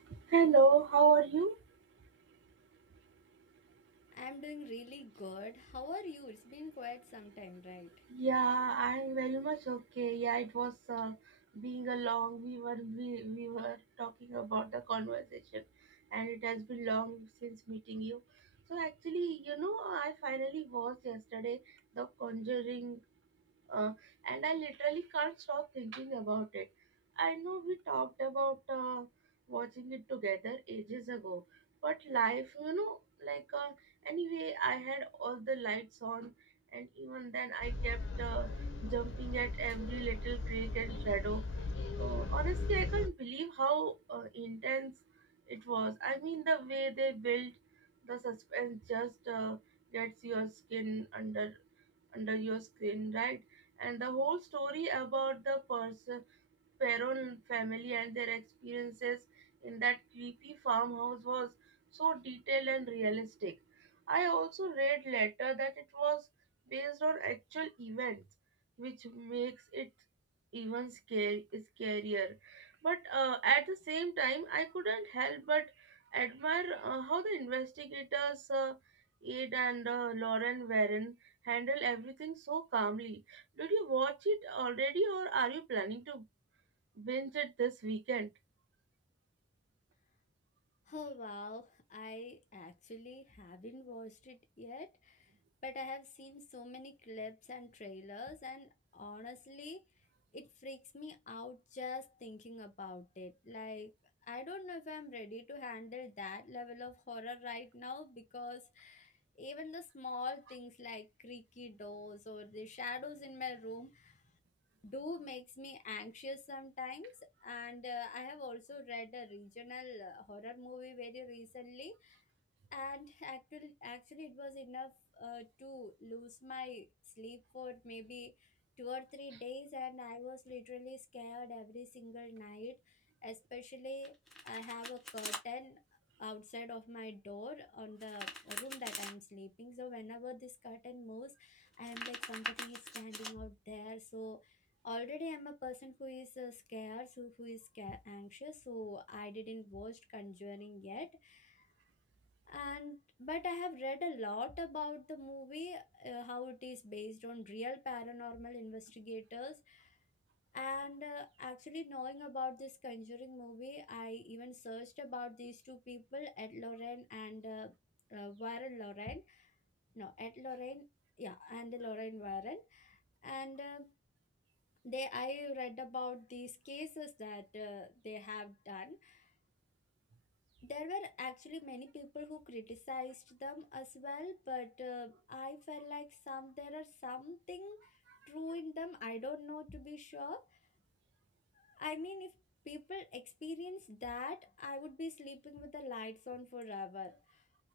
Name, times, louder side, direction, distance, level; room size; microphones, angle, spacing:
voice 1, 0.1-1.6 8.1-11.2 11.5-15.6 16.1-18.2 18.7-21.6 22.0-23.0 23.7-24.0 24.2-26.7 27.2-29.1 29.5-31.4 31.8-33.7 34.0-36.3 36.7-38.5 38.8-41.4 42.0-44.9 45.5-47.5 48.0-49.6 49.9-51.6 52.1-53.4 53.8-56.2 56.8-59.2 59.6-61.5 61.9-63.6 64.1-66.3 66.7-68.2 68.8-69.9 70.5-75.7 76.1-78.8 79.2-81.1 81.4-86.2 87.0-88.3, right 5 dB, 75° right, 0.5 m, -35 dB
voice 2, 4.1-7.9 90.9-95.2 95.6-99.8 100.3-103.9 104.3-109.1 109.4-114.2 114.8-117.1 117.4-122.2 122.7-126.9 127.2-128.3 128.8-132.8 133.2-134.1 134.4-135.8 136.2-144.4 144.8-151.6 152.5-159.9 160.5-167.7 168.1-169.5 169.9-170.8 171.2-173.9 174.8-179.2 180.6-187.8 188.3-190.5 191.6-192.3 192.6-197.2, left 3 dB, 40° left, 0.6 m, -44 dB
sound 1, 37.6-43.1, left 2 dB, 80° left, 0.7 m, -38 dB
Domestic sounds home sounds, 134.0-135.4 138.0-139.1 141.7-143.3, left 1 dB, ahead, 0.7 m, -44 dB
3.0 x 2.7 x 2.8 m
head